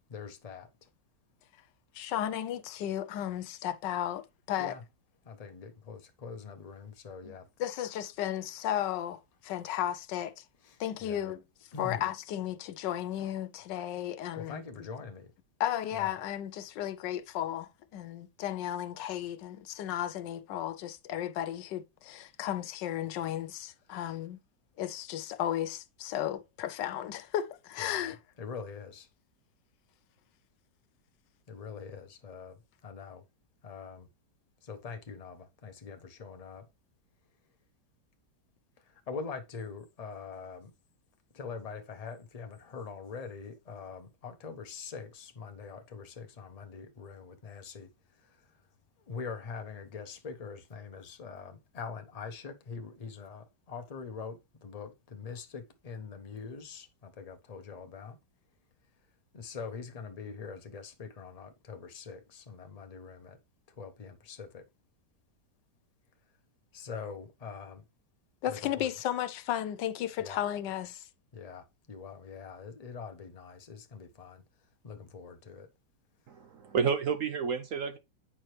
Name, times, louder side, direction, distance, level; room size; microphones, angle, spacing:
voice 1, 0.1-0.7 4.6-4.8 5.3-7.5 10.6-11.3 11.7-12.0 14.4-15.3 15.9-16.1 27.8-29.1 31.5-32.6 32.8-33.2 33.6-34.1 34.6-36.6 39.1-40.7 41.3-47.9 49.1-58.2 59.3-63.4 63.8-64.6 66.7-67.8 68.5-68.9 70.2-70.4 71.3-74.4 74.8-75.7, left 5 dB, 55° left, 0.4 m, -43 dB
voice 2, 1.9-4.8 7.2-10.4 10.8-11.4 11.8-14.6 15.6-24.4 24.8-28.2 68.4-71.1, left 11 dB, 85° left, 1.3 m, -34 dB
voice 3, 76.3-78.0, right 6 dB, 60° right, 0.9 m, -30 dB
8.5 x 4.5 x 3.2 m
omnidirectional pair, 1.9 m